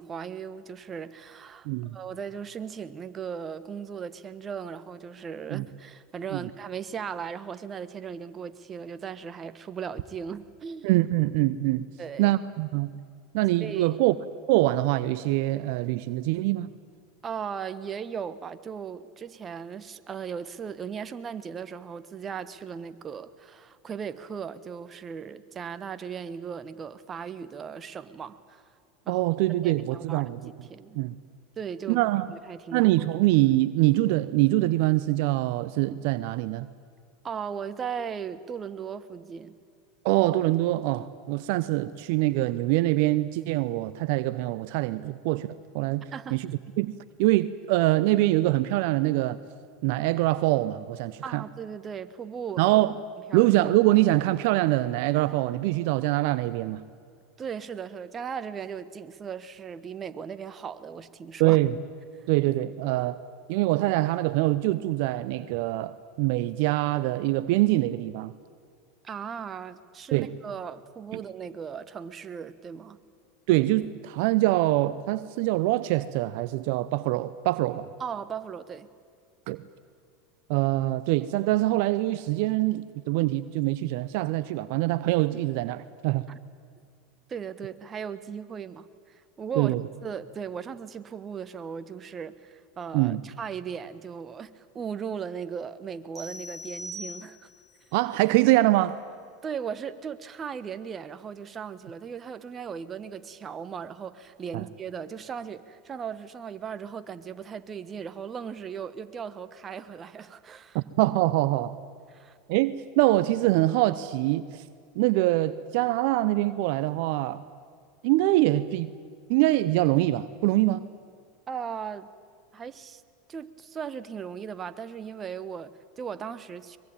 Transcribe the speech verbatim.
划，因为我就是，呃，嗯我在就申请那个工作的签证，然后就是嗯反正还嗯没下来，然后我现在的签证已经过期了，就暂时还出不了境。嗯嗯嗯嗯，那对，嗯，那所你呃过以过往的话，有一些呃旅行的经历吗？啊，也有吧。就之前是呃有一次有一年圣诞节的时候，自驾去了那个魁北克，就是加拿大这边一个那个法语的省嘛，然后哦，对在那对对，我知道，边想玩了我知道。几天。嗯，对，就感觉那还挺好。那你从你你住的你住的地方是叫是在哪里呢？哦，我在多伦多附近。哦，多伦多哦，我上次去那个纽约那边见我太太一个朋友，我差点就过去了，后来没去成，因为因为呃那边有一个很漂亮的那个 Niagara Fall 嘛，我想去啊，看。对对对，瀑然布后如果挺漂亮。想如果你想看漂亮的 Niagara Fall，你必须到加拿大那边嘛。对，是的，是的，加拿大这边就景色是比美国那边好的，我是听说。对对对对，呃，因为我太太她那个朋友就住在那个美加的一个边境的一个地方。啊，是那对个瀑布的那个城市，对吗？对，就是好像叫它是叫 Rochester 还是叫 Buffalo Buffalo 吧？哦，Buffalo，对。呃，对，但但是后来由于时间的问题就没去成，下次再去吧。反正他朋友一直在那儿。对的，对的，还有机会吗？不过我上对对，次，对，我上次去瀑布的时候，就是，呃，嗯，差一点就误入了那个美国的那个边境。啊，还可以这样的吗？对，我是就差一点点，然后就上去了。它因为它有中间有一个那个桥嘛，然后连啊，接的，就上去上到上到一半儿之后，感觉不太对劲，然后愣是又又掉头开回来了。好好好好。哎，那我其实很好奇，那个加拿大那边过来的话，应该也比应该也比较容易吧？不容易吗？啊，还行就算是挺容易的吧。但是因为我就我当时去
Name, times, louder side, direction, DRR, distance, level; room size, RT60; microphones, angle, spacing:
voice 1, 0.0-10.9 12.0-12.3 13.6-14.0 17.2-28.6 29.0-29.2 29.6-31.0 31.6-32.0 32.5-32.9 37.2-39.5 46.1-46.4 51.2-52.6 53.3-53.5 57.4-61.6 69.0-73.0 78.0-78.9 87.3-89.7 90.0-97.5 99.4-110.8 112.1-112.4 121.5-122.1 122.5-123.0 123.3-126.8, right 7 dB, 30° right, 12 dB, 1.3 m, -37 dB
voice 2, 1.7-2.0 5.5-5.6 6.3-6.4 10.8-11.9 12.2-12.9 13.3-14.1 14.5-16.7 29.1-30.5 30.9-31.2 31.9-32.3 32.7-36.7 40.0-46.5 46.8-46.9 47.2-49.4 49.8-51.4 52.6-52.9 53.3-56.8 61.4-61.8 62.3-63.2 63.5-68.3 70.1-70.3 73.5-77.9 79.5-79.6 80.5-86.3 89.6-89.8 92.9-93.2 97.9-99.0 104.5-104.6 110.7-111.8 112.5-114.6 115.0-117.4 118.0-118.9 119.3-120.8, right 17 dB, 65° right, 15 dB, 0.7 m, -24 dB
sound 1, 96.1-97.7, left 1 dB, 10° left, 6.8 m, -41 dB
23.0 x 22.0 x 8.9 m, 2.2 s
hypercardioid pair, 90°, 0 cm